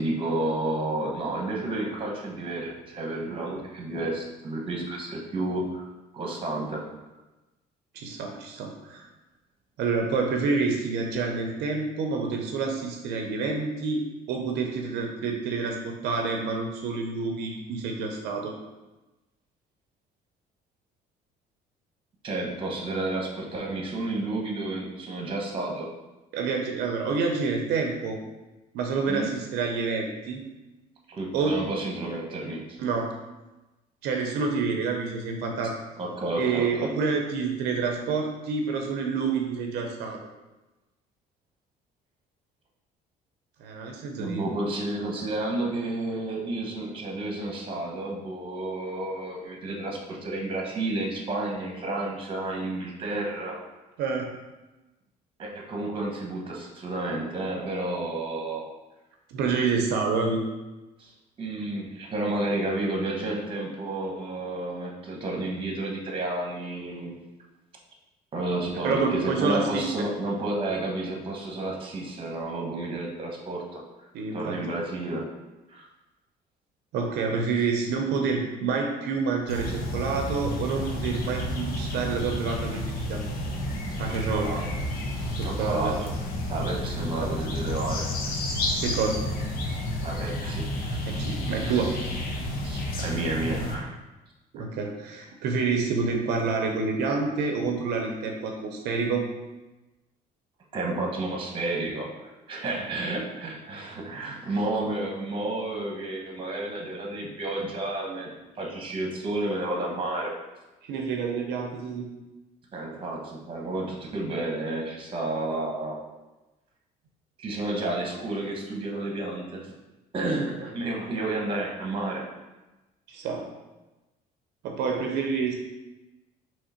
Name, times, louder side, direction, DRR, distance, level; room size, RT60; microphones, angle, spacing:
voice 1, 0.0-5.9 6.1-6.8 22.2-25.9 29.0-29.3 31.1-32.8 36.0-36.9 44.2-53.6 55.4-58.6 61.0-67.1 68.3-73.8 74.3-75.3 75.7-75.9 84.3-84.7 85.4-86.1 86.5-88.3 90.0-91.0 91.6-91.8 92.6-93.9 94.6-94.7 100.7-108.3 108.6-110.3 112.7-116.0 117.4-119.7 120.1-122.4, right 2 dB, 30° right, -1 dB, 1.1 m, -31 dB
voice 2, 7.9-9.1 9.8-18.5 26.3-28.2 28.7-30.4 31.3-31.6 32.8-33.1 34.0-35.7 36.4-40.2 43.6-44.4 54.0-54.3 59.3-60.4 68.8-69.9 74.1-74.6 76.9-83.2 84.0-84.5 85.4-85.9 87.2-87.3 88.8-89.2 91.1-91.9 94.5-99.2 110.8-112.1 123.1-123.5 124.6-125.5, right 4 dB, 80° right, 2 dB, 0.6 m, -28 dB
sound 1, 79.5-93.8, left 1 dB, 60° left, 0.8 m, -31 dB
3.6 x 3.1 x 4.3 m, 1.1 s
cardioid pair, 110°, 17 cm